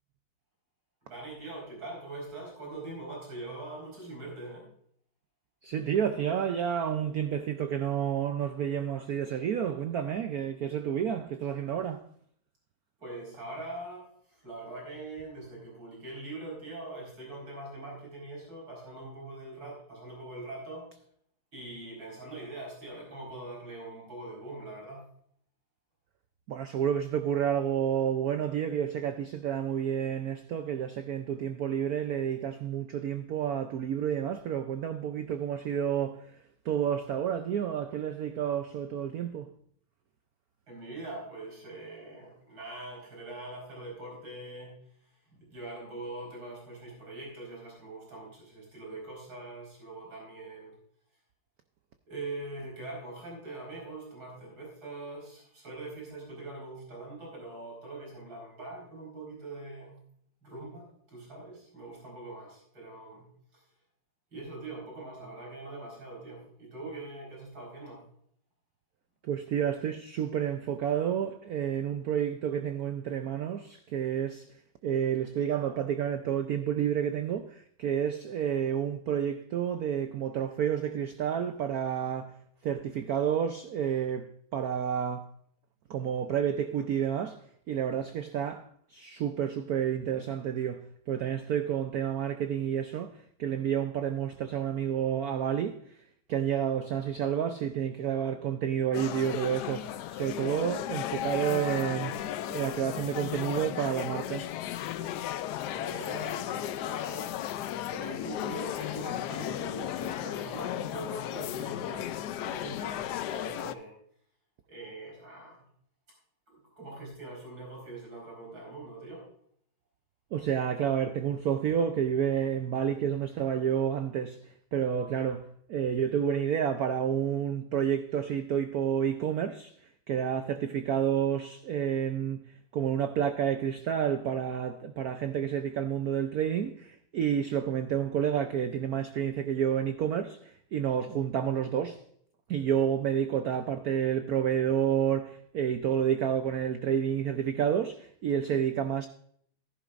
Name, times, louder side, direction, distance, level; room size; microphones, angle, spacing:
voice 1, 1.1-4.7 13.0-20.9 21.5-25.1 40.7-50.7 52.1-60.0 60.4-63.6 64.3-68.1 105.6-113.9 114.7-115.7 116.5-119.2, right 2 dB, 65° right, 5.3 m, -43 dB
voice 2, 5.6-12.1 26.5-36.2 36.7-39.5 69.3-74.5 74.8-82.3 82.6-84.3 84.5-85.3 85.9-87.4 87.7-88.7 88.9-93.1 93.4-95.8 96.3-102.1 102.5-104.5 120.3-124.4 124.7-129.7 130.1-142.0 142.5-149.1, right 9 dB, 80° right, 0.8 m, -30 dB
sound 1, 98.9-113.7, left 12 dB, 80° left, 0.9 m, -35 dB
14.0 x 11.0 x 2.5 m
omnidirectional pair, 2.3 m